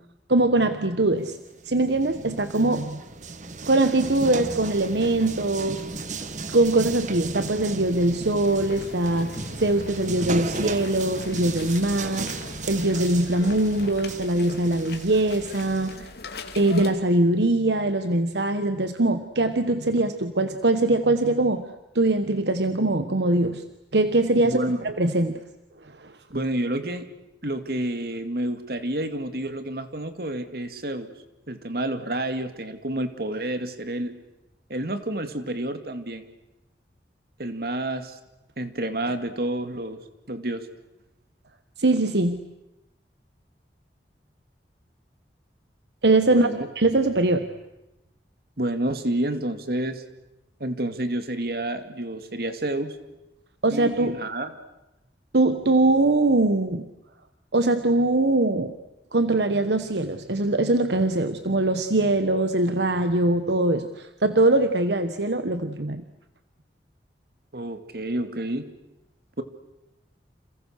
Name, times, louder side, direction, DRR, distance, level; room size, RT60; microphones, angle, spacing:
voice 1, 0.3-1.4 1.6-3.0 3.7-5.8 6.5-9.3 9.6-12.3 12.7-16.1 16.5-21.6 21.9-23.6 23.9-24.6 24.8-25.4 26.0-26.1 41.8-42.4 46.0-46.5 46.8-47.5 53.6-54.2 55.3-56.9 57.5-58.7 59.1-66.0, right 2 dB, 80° right, 9 dB, 1.3 m, -22 dB
sound 1, 1.2-16.0, right 3 dB, 45° right, 1.5 m, -35 dB
sound 2, 8.4-16.9, left 3 dB, 65° left, 2.5 m, -41 dB
voice 2, 24.4-24.9 26.3-27.1 27.4-31.1 31.5-34.2 34.7-36.3 37.4-38.2 38.6-40.0 40.3-40.7 46.3-46.7 48.6-50.0 50.6-53.0 53.7-54.5 67.5-68.7 69.4-69.5, right 1 dB, 60° right, 9 dB, 2.3 m, -29 dB
30.0 x 28.5 x 6.6 m, 0.96 s
head